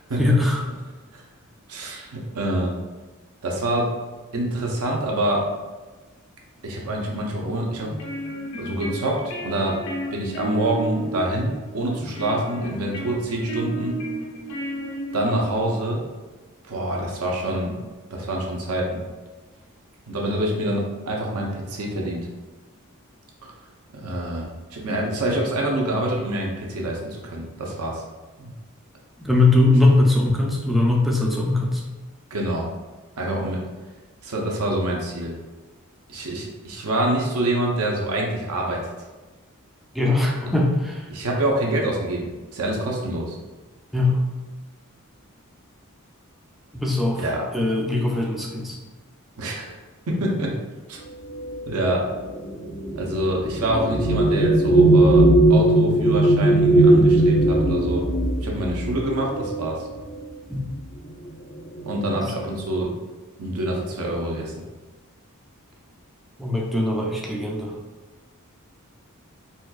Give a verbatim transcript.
Ja. Äh, das war interessant, aber ich habe eigentlich manchmal ohne, ich habe so gezockt und da bin ich am Morgen dahin, ohne zu schlafen, Inventur zehn Stunden, dann nach Hause. Boah, das war schon, das waren schon Zeiten. Und damit habe ich mir dann einfach meinen P C verdient. Äh, ich habe mir ein- ich habe es einfach nur gearbeitet, um mir einen P C leisten zu können. Das war's. Damit du noch mehr zocken kannst oder noch besser zocken kannst. Genau. Einfach um. Das war, das war so mein Ziel. Ich, ich, ich war nicht so jemand, der so eigentlich arbeitet. Ja. Ich habe ja auch kein Geld ausgegeben. Ist ja alles kostenlos. Ja. Bis auf Ja. äh, League of Legends Skins. Ja. Also ich war auch nicht jemand, der jetzt so äh, Autoführerschein irgendwie angestrebt hat oder so. Ich habe meine Schule gemacht, das war's. Und dann habe ich ab und zu einen Döner für zwei Euro gegessen. Und McDöner war echt Legende.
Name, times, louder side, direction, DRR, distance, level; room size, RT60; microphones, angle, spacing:
voice 1, 0.2-0.6 29.2-31.8 39.9-40.9 43.9-44.2 46.7-47.2 47.5-48.8 60.5-60.6 66.4-67.7, left 2 dB, ahead, -3 dB, 0.3 m, -20 dB
voice 2, 1.7-2.8 3.4-3.9 4.3-5.5 6.6-7.9 8.6-9.8 10.1-14.0 15.1-16.1 16.7-17.8 18.1-19.0 20.1-22.3 23.9-28.0 28.4-28.5 32.3-32.7 33.2-33.7 34.2-35.4 36.1-38.8 40.4-40.5 41.1-43.4 47.1-47.5 49.4-49.7 50.1-50.6 50.9-51.0 51.7-52.1 52.9-58.0 58.4-59.8 61.8-63.0 63.4-64.6, right 1 dB, 85° right, -1 dB, 0.7 m, -26 dB
sound 1, 7.7-15.8, right 1 dB, 65° left, 0.6 m, -33 dB
sound 2, 51.3-60.2 61.1-61.3 61.6-62.2, right 1 dB, 80° left, 1.1 m, -19 dB
4.1 x 2.3 x 2.3 m, 1.2 s
head